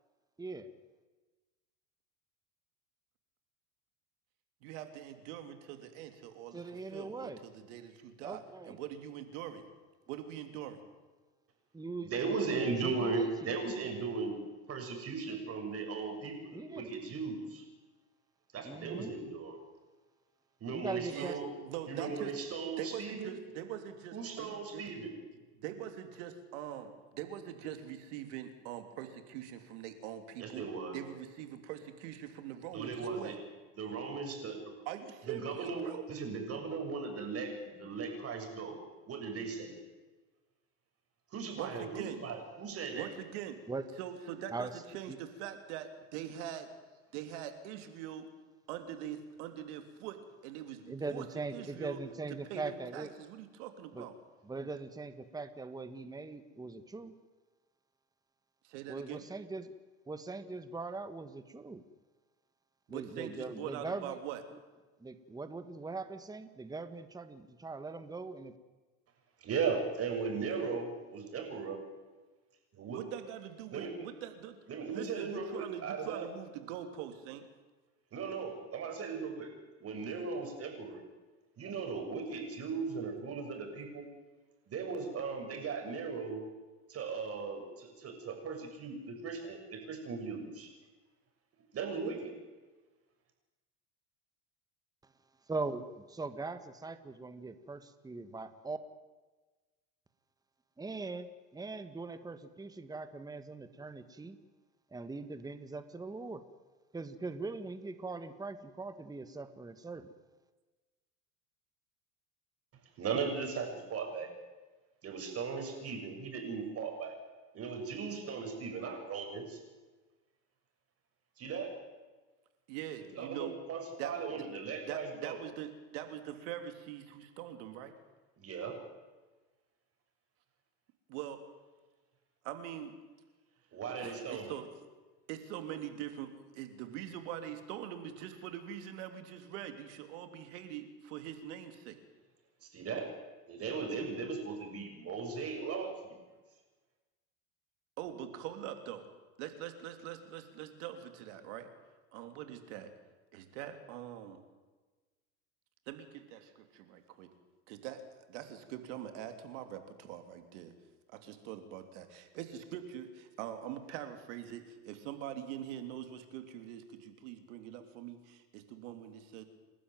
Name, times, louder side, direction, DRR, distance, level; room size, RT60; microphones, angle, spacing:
voice 1, 0.4-0.7 6.5-7.4 8.2-8.8 11.7-13.5 16.5-16.9 18.6-19.1 20.7-21.4 43.7-43.8 44.5-44.8 45.1-45.2 50.9-53.1 53.9-54.1 54.4-57.1 58.9-59.7 60.1-61.8 62.9-64.2 65.0-68.5 95.5-98.8 100.8-104.4 104.9-106.4 106.9-110.1, right 3 dB, 10° right, 10 dB, 1.4 m, -41 dB
voice 2, 4.6-9.7 10.1-10.8 21.1-22.3 22.8-24.8 25.5-30.7 30.9-33.4 34.8-36.0 41.5-42.2 42.9-43.6 44.0-46.7 47.1-48.3 48.7-51.2 51.5-52.0 52.5-54.1 58.6-59.2 62.9-64.4 72.9-74.6 74.9-77.5 122.7-123.6 124.0-124.5 124.8-127.9 131.1-131.4 132.4-132.9 134.0-134.7 135.3-142.0 148.0-149.1 149.4-151.7 152.1-152.9 153.3-154.4 155.9-157.3 157.7-160.7 161.1-169.4, right 10 dB, 70° right, 7 dB, 3.3 m, -43 dB
voice 3, 12.0-14.4 14.7-17.6 18.5-19.6 20.6-21.5 21.9-23.4 24.1-25.1 30.4-31.0 32.7-33.3 33.8-34.8 35.3-38.8 39.1-39.7 41.3-43.1 69.4-71.8 72.7-73.0 73.7-73.9 74.7-76.3 78.1-79.5 79.8-81.0 81.6-84.0 84.7-86.4 86.9-90.7 91.7-92.3 113.0-114.3 115.0-117.1 117.5-119.6 121.4-121.7 123.1-125.4 128.4-128.7 133.7-134.5 142.7-143.1 143.5-146.1, right 5 dB, 40° right, 4 dB, 6.8 m, -37 dB
29.5 x 12.5 x 9.3 m, 1.2 s
supercardioid pair, 105°, 37 cm